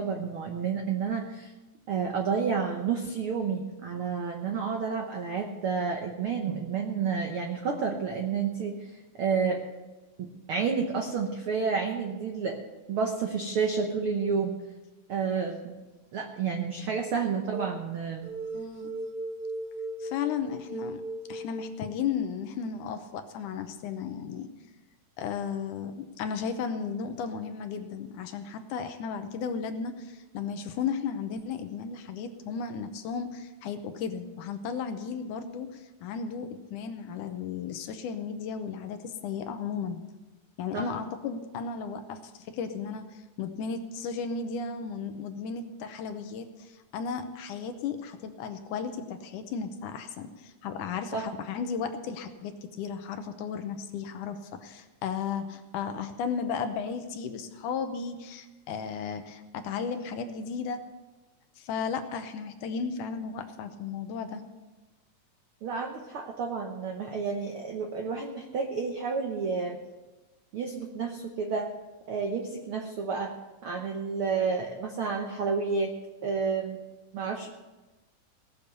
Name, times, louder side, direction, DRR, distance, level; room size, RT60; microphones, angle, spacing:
voice 1, 0.0-1.5 1.9-8.9 9.2-9.6 10.2-12.6 12.9-14.5 15.1-15.6 16.1-18.3 40.7-40.9 51.1-51.3 65.6-69.8 70.5-71.7 72.1-73.3 73.6-76.0 76.2-76.8 77.1-77.5, right 5 dB, 85° right, 3 dB, 1.2 m, -30 dB
sound 1, 17.5-17.8 18.2-22.0, right 2 dB, 60° right, 1.6 m, -37 dB
voice 2, 18.5-18.9 20.0-21.0 21.3-24.5 25.2-40.0 40.6-42.2 42.5-60.8 61.6-64.4, left 6 dB, 75° left, 8 dB, 2.2 m, -34 dB
18.0 x 7.0 x 6.8 m, 1.2 s
omnidirectional pair, 3.9 m